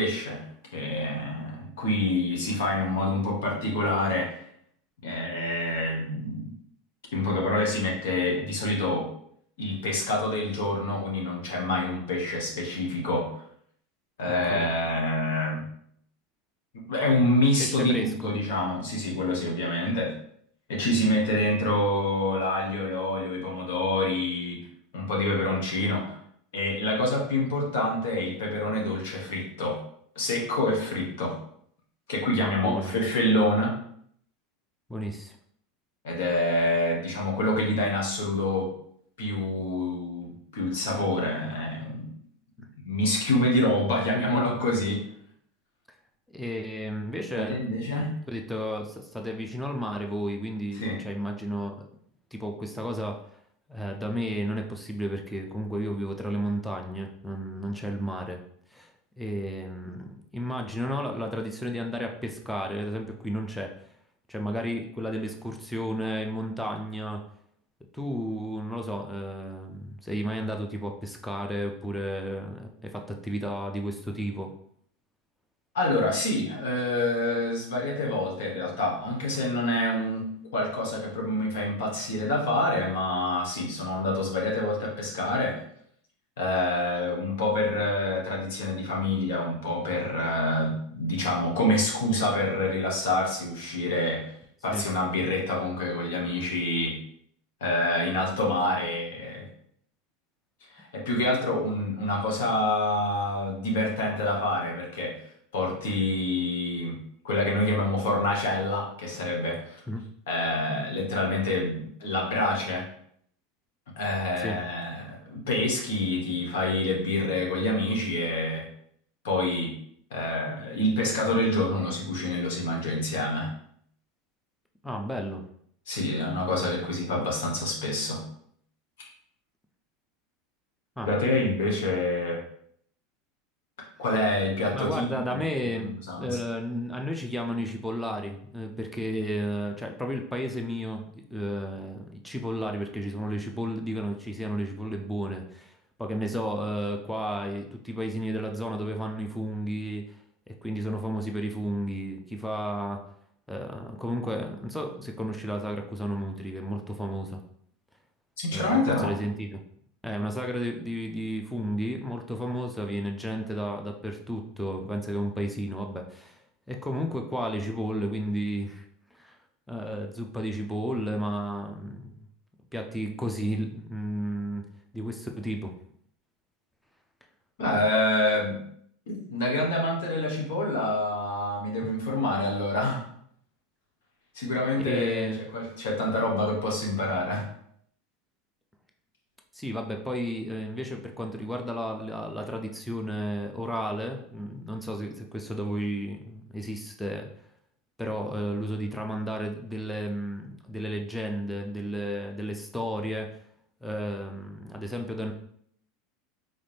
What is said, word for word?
pesce, che qui si fa in un modo un po' particolare, eh, che in poche parole si mette di solito il pescato del giorno, quindi non c'è mai un pesce specifico. Eh, è un misto Pesce di tutto, fresco. diciamo. Sì, sì, quello sì, ovviamente. E ci si mette dentro l'aglio, e l'olio, i pomodori, un po' di peperoncino. E la cosa più importante è il peperone dolce fritto, secco e fritto, che qui chiamiamo Buono, feffellona, buonissimo. ed è, diciamo, quello che gli dà in assoluto più, più il sapore. È un mischiume di roba, chiamiamolo così. E Da te invece, invece? tu hai detto st- state vicino al mare voi, quindi cioè, Sì. immagino tipo questa cosa eh, da me non è possibile perché comunque io vivo tra le montagne, non, non c'è il mare. E, mm, immagino no, la, la tradizione di andare a pescare, ad esempio qui non c'è, cioè magari quella dell'escursione in montagna. Tu non lo so, eh, sei mai andato tipo a pescare oppure hai fatto attività di questo tipo? Allora, sì, eh, svariate volte in realtà, anche se non è un qualcosa che proprio mi fa impazzire da fare, ma sì, sono andato svariate volte a pescare, eh, un po' per eh, tradizione di famiglia, un po' per, eh, diciamo, come scusa per rilassarsi, uscire, farsi Sì. una birretta comunque con gli amici, eh, in alto mare. È più che altro un- una cosa divertente da fare perché porti quella che noi chiamiamo fornacella, che sarebbe Mm. eh, letteralmente la brace, Sì. eh, peschi, ti fai le birre con gli amici e poi eh, il pescato del giorno lo si cucina e lo si mangia insieme. Ah, bello. Sì, è una cosa che qui si fa abbastanza spesso. Da Ah. te invece, qual è il Ma piatto guarda, da tipico me, in eh, Costanza? a noi ci chiamano i cipollari, eh, perché, eh, cioè, proprio il paese mio, eh, i cipollari, perché ci sono le cipolle, dicono che ci siano le cipolle buone. Poi che ne so, eh, qua eh, tutti i paesini della zona dove fanno i funghi, e quindi sono famosi per i funghi. Chi fa, eh, comunque, non so se conosci la sagra a Cusano Mutri, che è molto famosa. Eh, Sinceramente forse l'hai no. sentito. È una sagra di, di- di funghi molto famosa, viene gente da- dappertutto, pensa che è un paesino, vabbè. E comunque qua le cipolle, quindi eh, zuppa di cipolle, ma mm, piatti così, mm, di questo tipo. Beh, da grande amante della cipolla mi devo informare allora. Sicuramente c'è E qual- c'è tanta roba che posso imparare. sì, vabbè, poi eh, invece per quanto riguarda la, la- la tradizione orale, mh, non so se, se questo da voi esiste, però eh, l'uso di tramandare delle, mh, delle leggende, delle, delle storie, ehm, ad esempio da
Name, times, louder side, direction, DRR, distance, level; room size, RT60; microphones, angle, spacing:
voice 1, 0.0-4.4 5.0-6.5 7.1-9.1 9.6-13.4 14.2-15.7 16.7-20.1 20.7-24.6 24.9-26.2 26.5-29.8 30.1-31.4 32.1-33.8 36.0-38.7 39.2-42.1 42.8-45.0 47.3-48.1 50.8-51.0 75.7-80.3 80.5-85.6 86.4-94.3 94.6-97.0 97.6-99.5 100.7-105.2 105.5-107.0 107.2-109.8 110.3-112.9 114.0-118.6 119.2-119.8 120.1-123.5 125.9-128.2 129.0-129.1 131.1-132.4 134.0-135.4 135.7-136.4 158.4-159.1 177.6-178.6 179.1-183.0 184.3-187.5, left 1 dB, 85° left, -1 dB, 1.2 m, -27 dB
voice 2, 17.6-18.3 32.4-32.9 34.9-35.4 46.3-51.8 52.3-53.2 53.7-58.4 58.7-58.9 59.2-63.9 64.3-67.2 67.9-74.5 94.7-94.8 109.9-110.0 114.4-114.6 124.8-125.4 131.0-131.1 134.7-135.9 136.2-150.2 150.5-153.0 153.5-157.4 158.5-159.6 160.0-166.4 166.7-168.8 169.1-169.4 169.7-172.3 172.7-174.6 174.9-175.7 181.8-181.9 184.8-185.4 189.5-197.3 198.0-203.3 203.8-205.3, equal, ahead, 2 dB, 0.4 m, -33 dB
4.0 x 2.5 x 3.4 m, 0.66 s
supercardioid pair, 125°, 0 cm